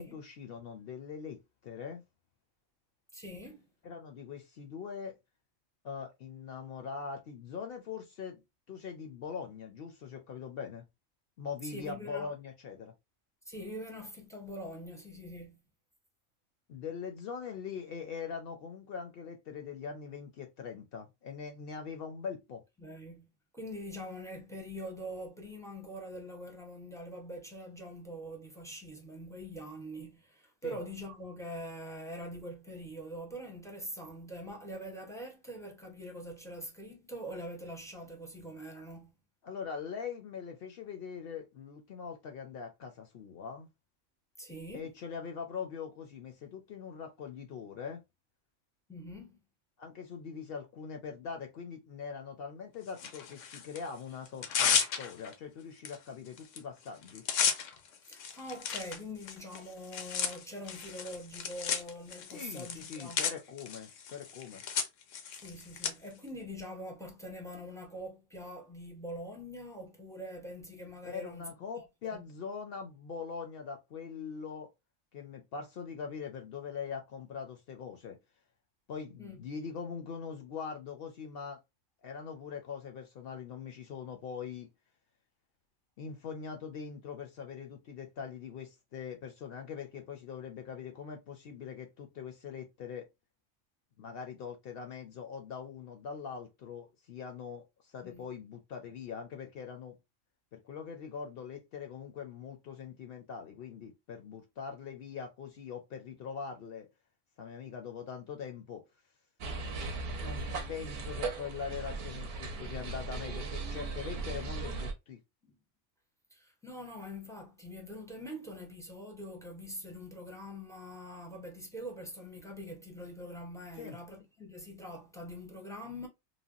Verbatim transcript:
ed uscirono delle lettere, Sì. erano di questi due eh, innamorati, zone forse tu sei di Bologna, giusto se ho capito bene? Mo Sì, vivi a vive in, Bologna, eccetera. sì, vive in affitto a Bologna, sì, sì, sì. Delle zone lì e- erano comunque anche lettere degli anni venti e trenta e ne, ne aveva un bel po'. Ok. Quindi diciamo nel periodo prima ancora della guerra mondiale, vabbè, c'era già un po' di fascismo in quegli anni, però Sì. diciamo che era di quel periodo, però è interessante, ma le avete aperte per capire cosa c'era scritto o le avete lasciate così come erano? Allora, lei me le fece vedere l'ultima volta che andai a casa sua e Sì? ce le aveva proprio così, messe tutte in un raccoglitore, Mhm. anche suddivise alcune per data e quindi ne erano talmente tante che si creava una sorta di storia, cioè tu riuscivi a capire tutti i passaggi. Ah, ok, quindi diciamo c'era un filo logico nel Sì, sì, passaggio sì, tra... c'era e come, c'era e come. Sì, sì, sì. E quindi diciamo appartenevano a una coppia di Bologna oppure pensi che magari Era era un una coppia soggetto? zona Bologna da quello che mi è parso di capire per dove lei ha comprato ste cose. Poi Mm. diedi comunque uno sguardo così, ma erano pure cose personali, non mi ci sono poi infognato dentro per sapere tutti i dettagli di queste persone, anche perché poi si dovrebbe capire com'è possibile che tutte queste lettere, magari tolte da mezzo o da uno o dall'altro, siano state Mm. poi buttate via, anche perché erano, per quello che ricordo, lettere comunque molto sentimentali, quindi per buttarle via così o per ritrovarle, sta mia amica dopo tanto tempo. Non penso che poi la relazione in tutto sia andata meglio, che certe lettere non le butti. No, no, ma infatti mi è venuto in mente un episodio che ho visto in un programma, vabbè, ti spiego per sommi capi che tipo di programma era. Sì, Praticamente si tratta di un programma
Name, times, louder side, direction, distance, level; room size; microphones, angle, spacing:
voice 1, 0.0-2.0 3.8-5.2 5.8-8.4 8.7-10.9 11.4-12.9 16.7-22.6 30.6-30.8 39.4-43.7 44.7-48.0 49.8-57.3 62.3-64.6 71.0-74.7 75.1-78.2 78.9-81.6 82.0-84.7 86.0-93.1 94.0-100.0 100.5-106.9 107.4-108.8 110.2-115.2 123.8-124.0, left 6 dB, 60° left, 0.7 m, -42 dB
voice 2, 3.1-3.7 11.6-12.3 13.5-15.6 22.8-23.3 23.5-39.1 44.4-44.9 48.9-49.4 58.0-63.2 65.3-71.8 72.1-72.3 79.2-79.4 98.0-98.3 115.4-115.5 116.3-126.1, equal, 5° left, 0.5 m, -44 dB
Tearing, 53.0-53.8 54.3-55.3 55.9-56.0 56.3-56.6 56.9-65.9, left 7 dB, 80° left, 1.0 m, -34 dB
sound 1, 109.4-114.9, right 3 dB, 60° right, 0.8 m, -38 dB
3.3 x 2.1 x 2.4 m
omnidirectional pair, 1.3 m